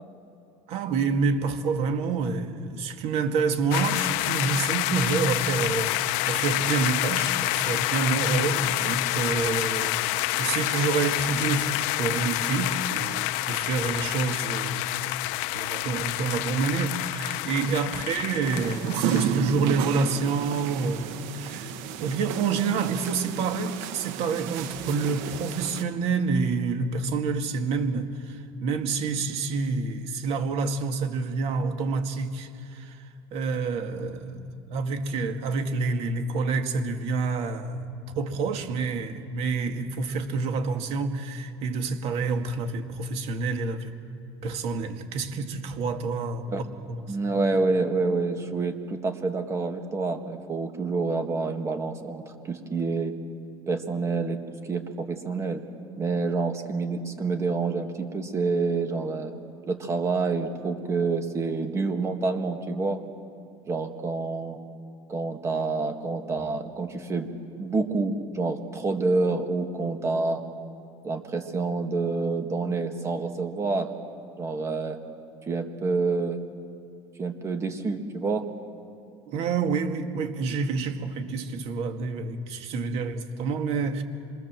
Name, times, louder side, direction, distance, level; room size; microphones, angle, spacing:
voice 1, 0.7-14.9 15.5-33.0 33.3-37.9 38.2-43.9 44.4-47.2 79.3-84.0, right 4 dB, 55° right, 2.0 m, -28 dB
sound 1, 3.7-19.3, left 18 dB, 70° left, 0.7 m, -28 dB
sound 2, 18.4-25.8, right 8 dB, 70° right, 1.4 m, -32 dB
voice 2, 47.1-53.1 53.7-54.4 54.7-55.6 56.0-59.3 59.7-63.0 63.6-64.6 65.1-67.3 67.6-70.4 71.0-73.9 74.4-75.0 75.5-76.4 77.2-78.5, right 3 dB, 20° right, 1.9 m, -27 dB
26.5 x 23.5 x 7.6 m
cardioid pair, 150°, 13 cm